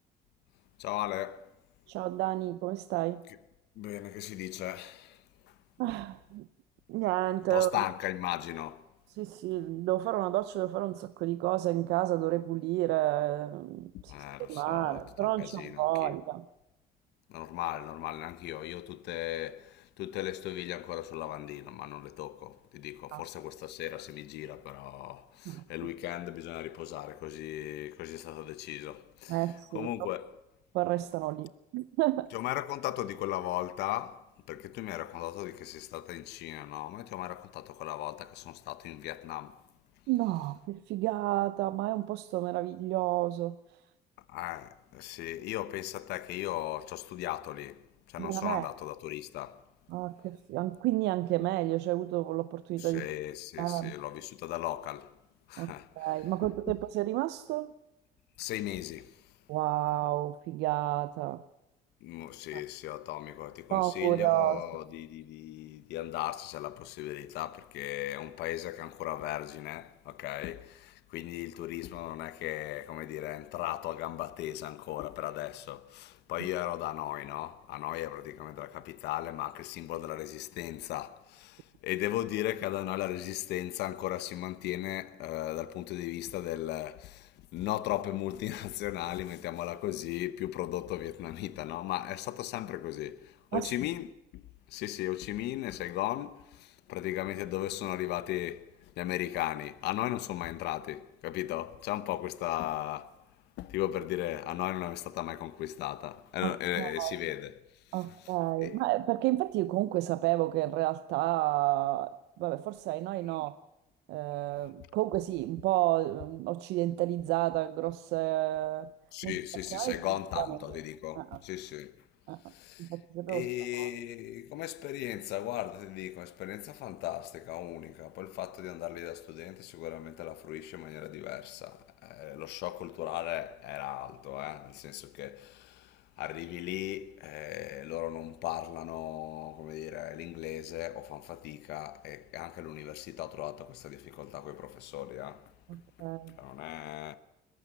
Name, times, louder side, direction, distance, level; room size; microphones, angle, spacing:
voice 1, 0.8-1.4 3.8-5.2 7.5-8.8 13.9-16.1 17.3-29.4 29.7-30.3 32.3-39.6 44.3-47.8 48.1-49.6 52.8-55.1 55.5-56.1 56.4-56.7 58.4-59.1 62.0-94.4 94.7-98.7 99.0-103.1 103.6-107.5 107.9-108.3 108.6-108.8 119.1-121.9 122.5-122.9 123.3-145.4 146.0-146.1 146.4-147.2, left 14 dB, 80° left, 1.0 m, -37 dB
voice 2, 1.9-3.2 5.8-6.5 6.9-7.7 9.2-14.1 14.5-16.4 23.1-23.2 25.5-25.6 29.3-29.9 30.7-32.3 40.1-43.6 48.2-48.7 49.9-53.1 53.6-53.9 55.6-57.7 59.5-61.4 62.5-62.6 63.7-64.6 93.5-93.7 106.4-107.2 107.9-113.5 114.1-118.9 119.2-119.4 119.7-120.0 120.3-120.6 121.2-121.3 122.3-122.4 122.8-123.5 123.8-123.9 145.7-146.4, right 17 dB, 90° right, 0.7 m, -31 dB
21.5 x 15.0 x 9.7 m
cardioid pair, 110°, 17 cm